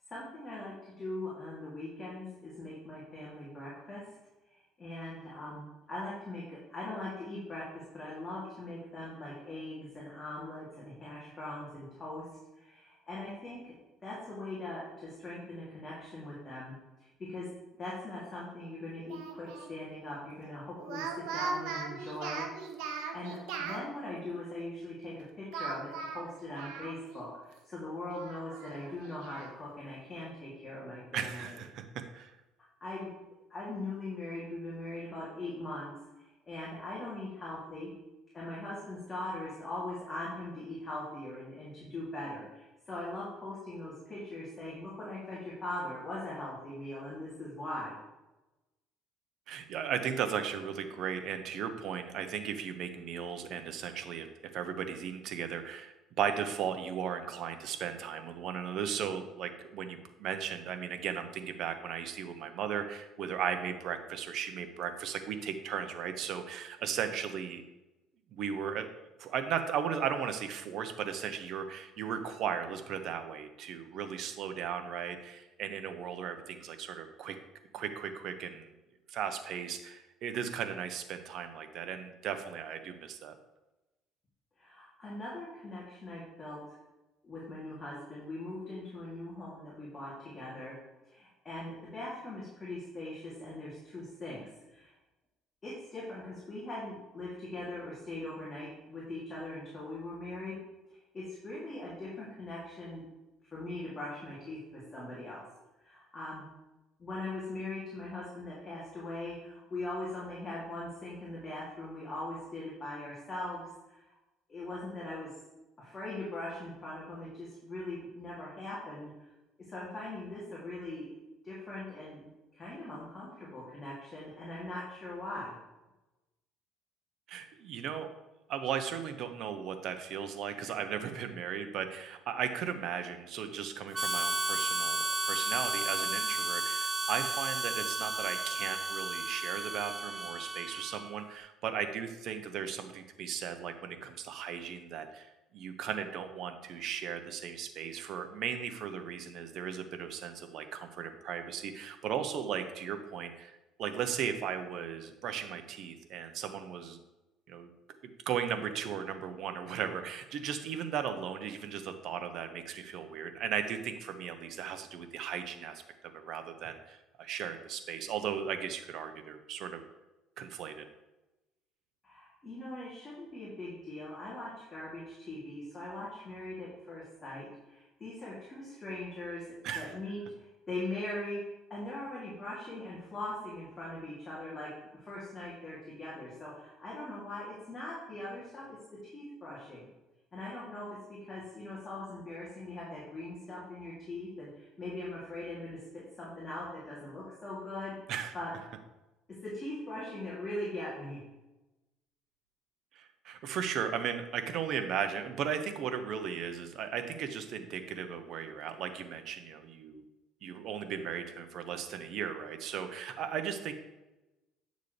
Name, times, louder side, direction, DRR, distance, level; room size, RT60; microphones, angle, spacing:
voice 1, 0.1-4.0 4.5-12.3 12.5-13.8 14.0-17.5 17.8-22.5 22.9-31.6 32.8-33.1 33.5-37.9 38.3-47.9 84.6-86.8 87.2-90.8 91.1-94.9 95.6-100.6 100.9-103.0 103.4-105.4 105.8-106.4 107.0-114.1 114.5-115.3 115.8-119.3 119.7-121.1 121.4-122.2 122.5-125.5 172.0-181.4 181.7-184.7 185.0-188.8 189.0-189.9 190.3-198.5 199.3-201.2, left 2 dB, 25° left, -7 dB, 2.9 m, -41 dB
Speech, 19.1-19.7 20.8-23.8 25.5-27.3 27.6-27.7 28.1-29.5, right 5 dB, 85° right, 1.1 m, -39 dB
voice 2, 31.1-32.3 49.5-54.3 54.5-67.6 68.3-68.9 69.2-77.4 77.7-78.7 79.1-83.3 127.3-128.1 128.5-145.3 145.5-157.0 157.5-157.7 158.0-169.8 170.4-170.9 179.6-179.9 198.1-198.3 202.9-210.0 210.4-213.7, right 8 dB, 65° right, 7 dB, 1.0 m, -36 dB
Harmonica, 133.9-141.2, right 2 dB, 20° right, 0.6 m, -33 dB
9.7 x 6.6 x 3.4 m, 1.0 s
cardioid pair, 100°, 0 cm